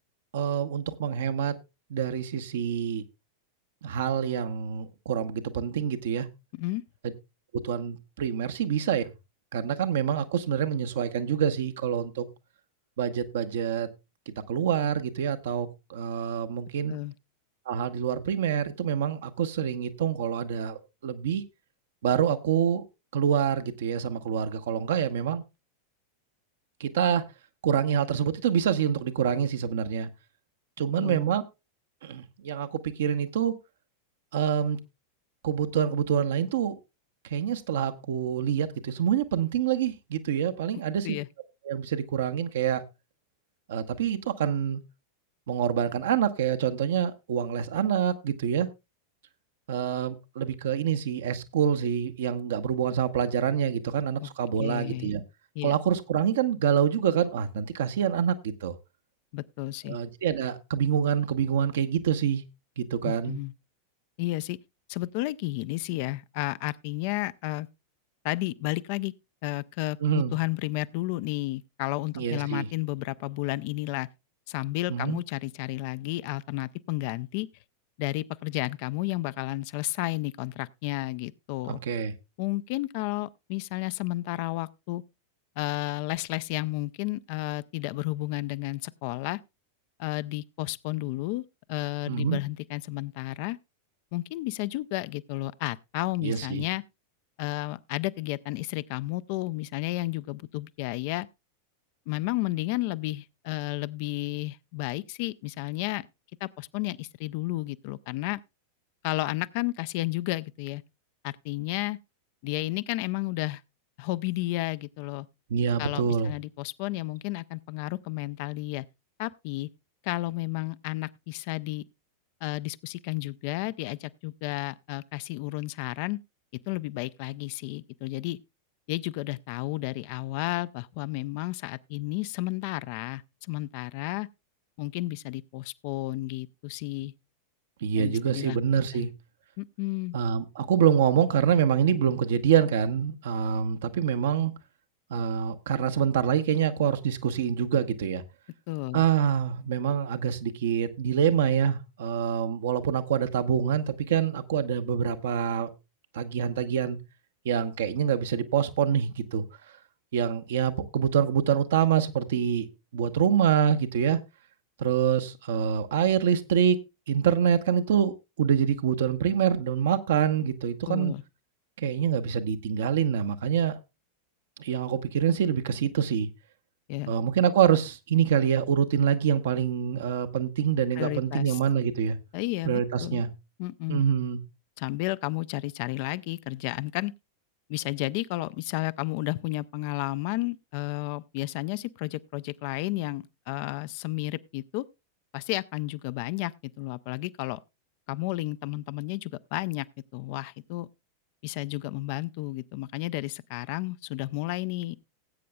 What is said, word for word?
Eee, untuk menghemat dari sisi hal yang kurang begitu penting gitu ya, Mhm. eee, kebutuhan primer sih bisa ya, karena kan memang aku sebenarnya menyesuaikan juga sih kalau untuk budget-budget kita keluar gitu ya atau, eee, mungkin Betul. hal-hal di luar primer itu memang aku sering ngitung kalau ada lebih, baru aku keluar gitu ya sama keluarga, kalau enggak ya memang kita kurangi hal tersebut, itu bisa sih untuk dikurangi sih sebenarnya. Cuman Betul. memang yang aku pikirin itu, mmm, kebutuhan-kebutuhan lain tuh kayaknya setelah aku lihat gitu ya, semuanya penting lagi gitu ya, paling ada Gitu sih ya? yang bisa dikurangin kayak eee, tapi itu akan mengorbankan anak, kayak contohnya uang les anak gitu ya. Eee, lebih ke ini sih, ekskul sih yang nggak berhubungan sama pelajarannya gitu kan, anak suka Oke, bola gitu ya. Kalau iya. aku harus kurangi kan galau juga kan, "Wah nanti kasihan anak," gitu. Betul sih. Eee, jadi ada kebingungan-kebingungan kayak gitu sih, gitu kan. Mhm. Iya sih, sebetulnya gini sih ya, eee, artinya, eee, tadi balik lagi, eee, ke Mhm. kebutuhan primer dulu nih, kalau untuk Iya sih. nyelamatin beberapa bulan inilah, sambil Mhm. kamu cari-cari lagi alternatif pengganti dari pekerjaan kamu yang bakalan selesai nih kontraknya gitu. Oke. Mungkin kalau misalnya sementara waktu, eee, les-les yang mungkin, eee, tidak berhubungan dengan sekolah, eee, di-postpone dulu, eee, Mhm. diberhentikan sementara, mungkin bisa juga gitu loh, atau Iya sih. misalnya, eee, ada kegiatan istri kamu tuh misalnya yang juga butuh biaya, memang mendingan lebih, eee, lebih baik sih misalnya kita postpone yang istri dulu gitu loh, karena kalau anak kan kasihan juga gitu ya. Artinya dia ini kan emang udah hobi dia gitu loh. Iya Kalau misalnya betul. di-postpone ya mungkin akan pengaruh ke mental dia. Tapi kalau memang anak bisa di, eee, diskusikan juga, diajak juga, eee, kasih urun saran, itu lebih baik lagi sih gitu. Jadi dia juga udah tahu dari awal bahwa memang saat ini sementara sementara mungkin bisa di-postpone gitu sih. Iya Yang bisa juga sih, bener sih. dilakukan. Mhm. Mmm, aku belum ngomong karena memang ini belum kejadian kan, mmm, tapi memang, eee, karena sebentar lagi kayaknya aku harus diskusiin juga gitu ya. Betul. Ah, memang agak sedikit dilema ya, mmm, walaupun aku ada tabungan, tapi kan aku ada beberapa tagihan-tagihan yang kayaknya nggak bisa di-postpone nih gitu. Yang ya pe kebutuhan-kebutuhan utama seperti buat rumah gitu ya, terus, eee, air, listrik, internet, kan itu udah jadi kebutuhan primer dan makan gitu, itu kan Betul. kayaknya nggak bisa ditinggalin. Nah makanya yang aku pikirin sih lebih ke situ sih. Iya. Eee, mungkin aku harus ini kali ya, urutin lagi yang paling, eee, penting dan yang nggak penting yang Prioritas. mana gitu ya, Iya betul. prioritasnya. Mhm. Mhm. Sambil kamu cari-cari lagi kerjaan, kan bisa jadi kalau misalnya kamu udah punya pengalaman, eee, biasanya sih projek-projek lain yang, eee, semirip itu, pasti akan juga banyak gitu loh. Apalagi kalau kamu link temen-temennya juga banyak gitu. Wah itu bisa juga membantu gitu. Makanya dari sekarang sudah mulai nih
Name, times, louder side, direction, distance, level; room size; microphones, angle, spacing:
voice 1, 0.3-1.5 1.9-3.0 3.8-6.3 7.5-9.0 9.5-12.2 13.0-13.9 14.5-16.9 17.7-21.4 22.0-22.8 23.1-25.4 26.8-27.2 27.6-30.1 30.8-31.4 32.0-33.5 34.3-34.8 35.4-36.7 37.3-41.1 41.7-42.8 43.7-44.8 45.5-48.7 49.7-55.2 55.6-58.7 59.9-62.4 62.8-63.4 70.0-70.3 72.1-72.7 74.9-75.2 81.7-82.1 92.1-92.4 96.2-96.6 115.5-116.3 137.8-139.1 140.1-144.5 145.1-148.2 148.9-155.7 156.1-157.0 157.4-159.4 160.1-162.7 162.9-164.2 164.8-166.8 167.1-171.1 171.8-173.8 174.6-176.3 177.1-182.2 182.6-183.3 183.9-184.4, right 8 dB, 60° right, 0.9 m, -26 dB
voice 2, 30.9-31.4 41.0-41.3 54.2-54.3 54.6-55.1 55.6-55.7 59.3-60.0 63.0-63.5 64.2-64.6 64.9-67.7 68.2-69.1 69.4-74.1 74.5-77.5 78.0-81.8 82.4-85.0 85.6-89.4 90.0-91.4 91.7-93.6 94.1-96.8 97.4-101.3 102.1-106.1 106.4-108.4 109.0-110.8 111.2-112.0 112.4-113.6 114.0-115.3 115.8-118.8 119.2-119.7 120.0-121.9 122.4-126.2 126.7-128.4 128.9-133.2 133.5-134.3 134.8-137.1 138.0-138.6 138.9-139.1 139.6-140.2 148.7-149.1 170.9-171.2 176.9-177.1 181.0-181.6 182.3-183.2 183.6-184.0 184.8-187.1 187.7-194.8 195.3-197.6 198.1-199.9 200.1-200.9 201.4-205.0, left 19 dB, 45° left, 0.4 m, -32 dB
19.0 x 8.5 x 2.3 m
figure-of-eight pair, 90°, 0 cm